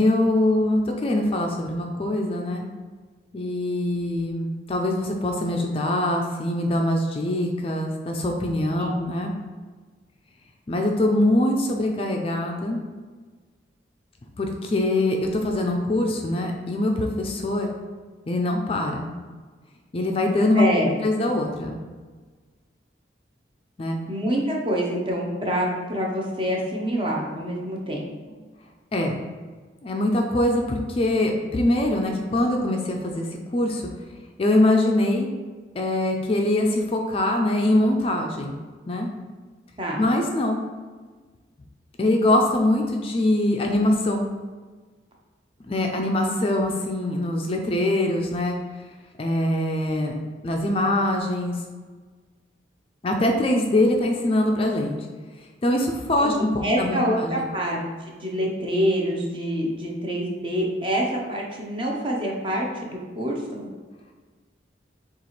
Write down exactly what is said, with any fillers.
Eu tô querendo falar sobre uma coisa, né? E talvez você possa me ajudar, assim, me dar umas dicas, dar sua opinião, né? Mas eu tô muito sobrecarregada porque eu tô fazendo um curso, né? E o meu professor, ele não para. E ele vai dando uma coisa É. atrás da outra, né? Muita coisa, então, para para você assimilar ao mesmo tempo. É, é muita coisa porque, primeiro, né, que quando eu comecei a fazer esse curso, eu imaginei, eh, que ele ia se focar, né, em montagem, né? Tá. Mas não, ele gosta muito de animação, né? Animação, assim, nos letreiros, né? eh, nas imagens, até três D ele tá ensinando pra gente. Então isso foge um pouco da Essa outra montagem. parte de letreiros, de de três D, essa parte não fazia parte do curso?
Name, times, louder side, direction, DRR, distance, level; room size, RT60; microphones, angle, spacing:
voice 1, 0.0-2.7 3.3-9.3 10.7-12.8 14.4-17.7 18.3-19.1 19.9-20.6 21.0-21.8 23.8-24.0 28.9-29.2 29.8-33.9 34.4-35.4 35.8-38.6 38.9-39.1 40.0-40.6 42.0-44.3 45.7-48.6 49.2-50.1 50.4-51.5 53.0-55.0 55.6-57.4, left 1 dB, 30° left, 2 dB, 0.4 m, -23 dB
voice 2, 20.5-20.9 24.1-28.0 39.8-40.0 56.2-57.8 58.1-63.7, equal, 25° right, -2 dB, 0.7 m, -26 dB
6.7 x 2.4 x 3.1 m, 1.4 s
head